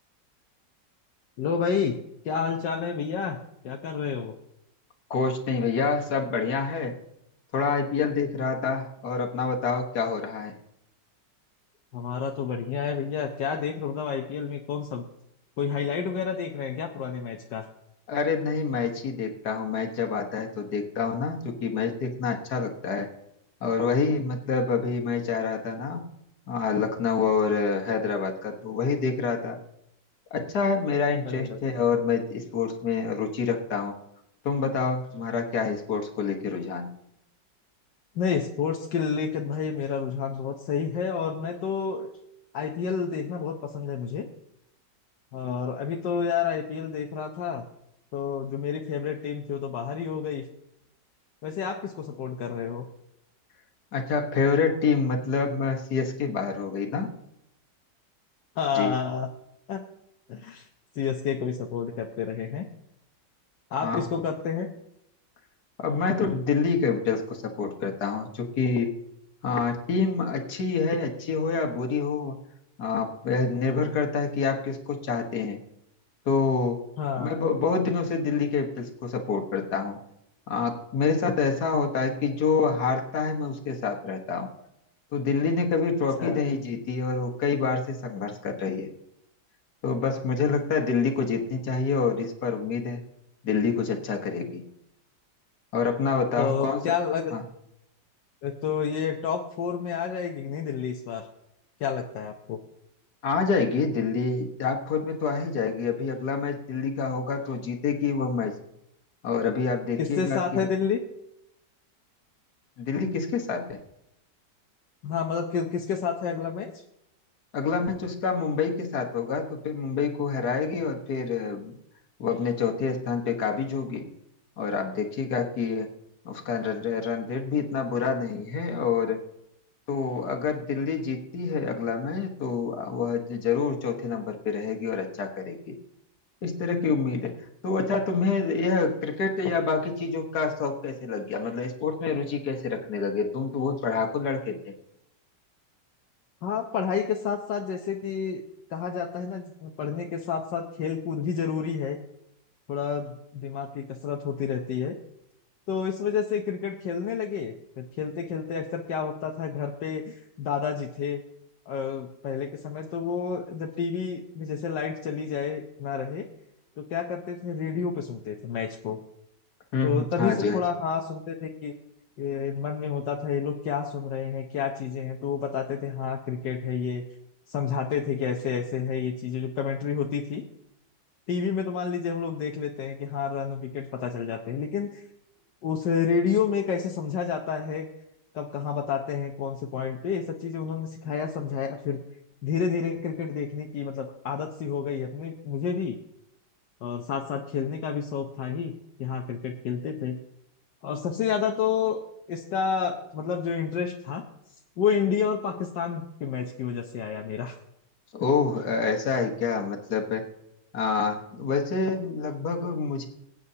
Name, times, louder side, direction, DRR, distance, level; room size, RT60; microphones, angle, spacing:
voice 1, 1.4-2.0 2.2-3.4 3.6-4.3 11.9-15.0 15.6-17.7 31.3-31.6 38.2-42.1 42.5-44.3 45.3-47.6 48.1-50.4 51.4-52.9 58.6-59.3 59.7-59.8 60.3-60.6 60.9-62.7 63.7-64.7 77.0-77.4 86.2-86.4 96.4-97.3 98.4-101.3 101.8-102.6 110.0-111.0 115.0-116.7 146.4-148.4 148.7-152.0 152.7-155.0 155.7-161.2 161.7-166.3 166.8-169.0 169.8-171.7 172.2-177.0 177.5-180.4 181.3-185.0 185.6-187.9 188.3-192.0 192.4-196.0 196.8-198.7 199.0-200.2 200.8-202.0 202.3-204.2 204.8-207.6, left 7 dB, 80° left, 2 dB, 1.5 m, -29 dB
voice 2, 5.1-6.9 7.5-10.5 18.1-23.1 23.6-26.1 26.5-29.6 30.3-34.0 34.4-36.9 53.9-57.1 58.8-58.9 63.8-64.0 65.8-68.9 69.4-72.4 72.8-75.6 76.3-76.8 77.2-80.0 80.5-84.5 85.1-88.9 89.8-93.0 93.4-94.6 95.7-96.9 97.3-97.4 103.2-108.5 109.2-110.7 112.8-113.8 117.5-121.8 122.2-124.1 124.6-125.9 126.3-129.2 129.9-135.7 136.4-137.3 137.6-144.6 169.7-170.6 208.1-210.2 210.7-213.1, left 5 dB, 60° left, 2 dB, 1.8 m, -27 dB
22.0 x 8.7 x 2.8 m, 0.79 s
omnidirectional pair, 1.9 m